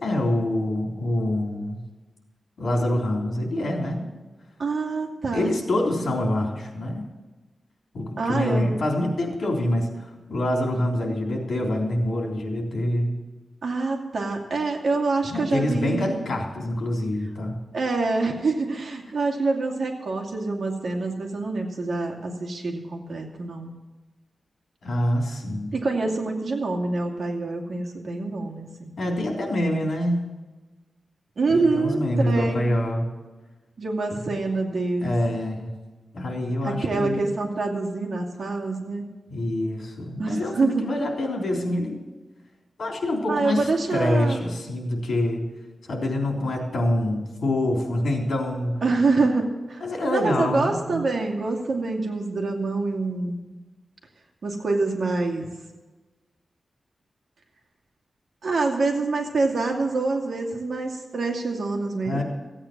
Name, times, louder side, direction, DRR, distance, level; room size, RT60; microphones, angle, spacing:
voice 1, 0.0-1.8 2.6-4.0 5.3-7.1 7.9-13.1 15.3-17.6 24.8-25.7 29.0-30.3 31.5-33.1 34.1-34.2 35.0-35.7 36.1-37.3 39.3-42.0 42.8-45.4 45.8-48.8 49.8-51.0 62.0-62.2, left 1 dB, 70° left, 1 dB, 3.5 m, -26 dB
voice 2, 4.6-5.5 8.2-8.8 13.6-16.3 17.7-23.7 25.7-28.9 31.4-32.7 33.8-35.1 36.6-39.0 40.2-40.8 43.3-44.4 48.8-49.8 50.1-53.4 54.4-55.5 58.4-62.2, right 3 dB, 60° right, 1 dB, 2.4 m, -26 dB
15.5 x 8.9 x 7.4 m, 1.2 s
wide cardioid pair, 155°, 0 cm